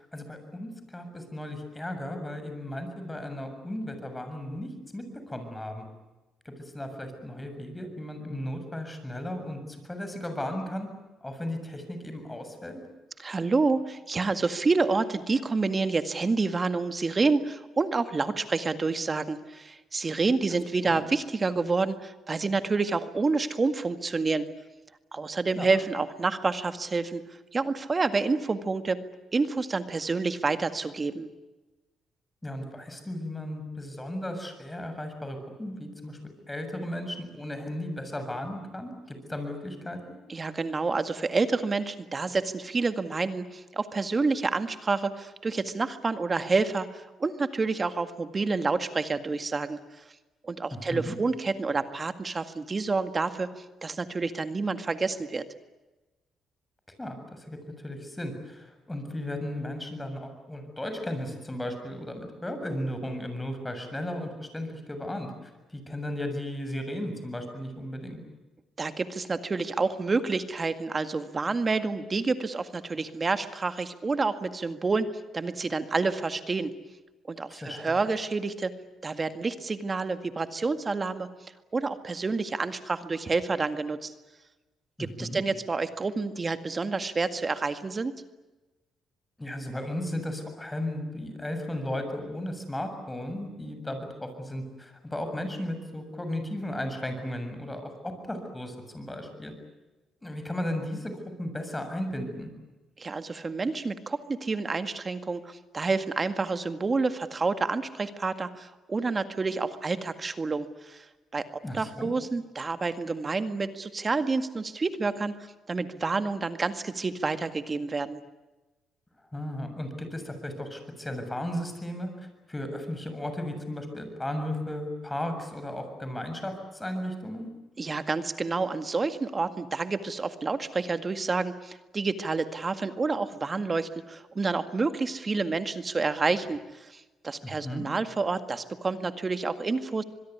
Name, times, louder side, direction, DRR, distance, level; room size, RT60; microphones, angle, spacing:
voice 1, 0.0-5.8 6.5-10.9 11.2-12.8 20.8-21.0 25.6-25.7 32.4-36.2 36.5-40.0 50.7-51.2 57.0-68.2 77.5-77.8 85.0-85.4 89.4-99.5 100.2-102.5 111.6-112.1 119.3-127.5 137.4-137.9, left 1 dB, 15° left, 7 dB, 7.2 m, -35 dB
voice 2, 13.2-24.5 25.1-27.2 27.5-29.0 29.3-31.3 40.3-49.8 50.4-55.4 68.8-76.7 77.3-78.7 79.0-84.1 85.0-88.1 103.0-111.1 111.3-118.2 127.8-140.0, right 4 dB, 30° right, 10 dB, 1.9 m, -28 dB
25.0 x 21.5 x 9.6 m, 1.1 s
cardioid pair, 90°, 0 cm